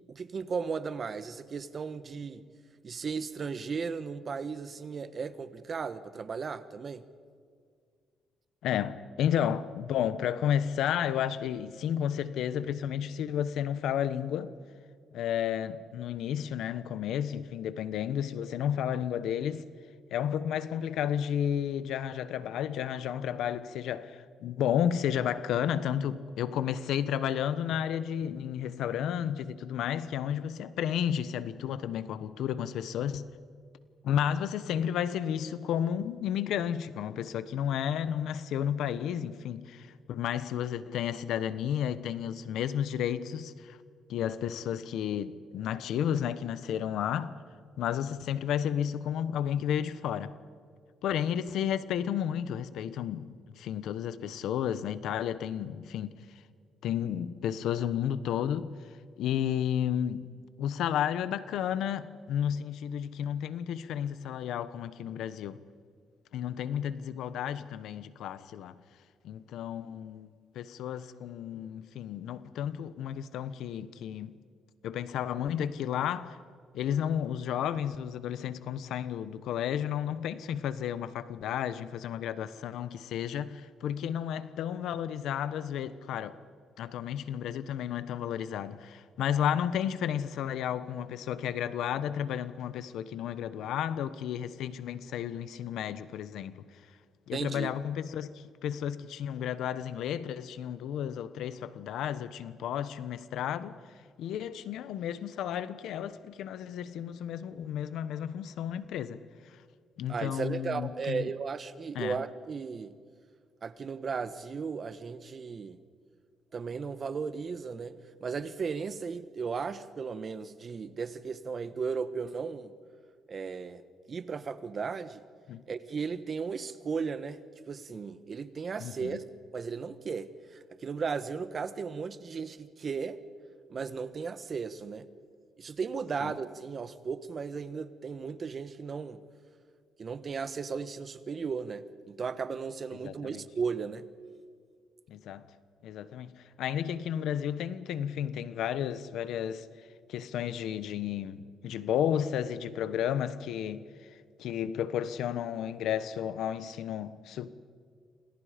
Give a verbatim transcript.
O que, que incomoda mais? Essa questão de, de ser estrangeiro num país assim é, é complicado para trabalhar também? É, então, bom, para começar, eu acho que sim, com certeza, principalmente se você não fala a língua, é, no início, né, no começo, enfim, dependendo, se você não fala a língua deles, é um pouco mais complicado de, de arranjar trabalho, de arranjar um trabalho que seja bom, que seja bacana. Tanto eu comecei trabalhando na área de em restaurantes e tudo mais, que é onde você aprende, se habitua também com a cultura, com as pessoas. Mas você sempre vai ser visto como um imigrante, como uma pessoa que não é, não nasceu no país, enfim. Por mais que você tenha cidadania e tenha os mesmos direitos que as pessoas que nativos, né, que nasceram lá, mas você sempre vai ser visto como alguém que veio de fora. Porém, eles se respeitam muito, respeitam, enfim, todas as pessoas. Na Itália tem, enfim, tem pessoas do mundo todo e o salário é bacana no sentido de que não tem muita diferença salarial como aqui no Brasil. E não tem muita desigualdade também de classe lá. Então, pessoas com, enfim, não, tanto uma questão que, que eu pensava muito é que lá, eles não, os jovens, os adolescentes, quando saem do, do colégio, não, não pensam em fazer uma faculdade, em fazer uma graduação, que seja, porque não é tão valorizado às vezes. Claro, atualmente aqui no Brasil também não é tão valorizado. Mas lá não tem diferença salarial com uma pessoa que é graduada trabalhando com uma pessoa que não é graduada ou que recentemente saiu do ensino médio, por exemplo. Eu Entendi. trabalhava com pessoas que, pessoas que tinham graduadas em letras, tinham duas ou três faculdades, eu tinha um pós, tinha um mestrado, e eu tinha o mesmo salário do que elas, porque nós exercíamos o mesmo, o mesmo, a mesma função na empresa. Ah, isso é legal. Então, É, tem. eu acho que, eu É, acho que aqui no Brasil a gente também não valoriza, né? Mas a diferença aí, eu acho, pelo menos, de dessa questão aí do europeu não é, ir para a faculdade, é que ele tem uma escolha, né? Tipo assim, ele tem acesso, uhum, mas ele não quer. Aqui no Brasil, no caso, tem um monte de gente que quer, mas não tem acesso, né? Isso tem mudado, sim. assim, aos poucos, mas ainda tem muita gente que não, que não tem acesso ao ensino superior, né? Então acaba não sendo muito uma Exatamente. escolha, né? Exato, exatamente. Ainda que aqui no Brasil tem, tem, enfim, tem várias, várias questões de, de, de bolsas e de programas que, que proporcionam o ingresso ao ensino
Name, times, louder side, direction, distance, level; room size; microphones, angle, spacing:
voice 1, 0.1-2.4 2.8-7.0 97.3-97.7 110.1-112.9 113.6-115.8 116.5-122.7 123.3-123.8 124.1-125.2 125.7-127.4 127.7-129.3 129.5-133.2 133.7-135.1 135.6-139.2 140.0-144.0, right 5 dB, 45° right, 1.4 m, -36 dB
voice 2, 8.6-14.5 15.1-19.6 20.1-33.3 34.0-43.8 44.1-47.3 47.8-50.3 51.0-56.2 56.8-58.7 59.2-60.2 60.6-65.6 66.3-68.7 69.2-70.3 70.5-74.4 74.8-76.4 76.7-86.4 86.8-96.7 97.3-103.8 104.2-109.2 110.0-111.3 111.9-112.2 125.5-125.6 128.8-129.2 136.2-136.3 143.0-143.4 145.1-145.4 145.8-146.3 146.6-149.7 150.1-153.8 154.4-157.5, left 9 dB, 80° left, 1.1 m, -32 dB
28.5 x 26.5 x 5.2 m
cardioid pair, 90°, 0 cm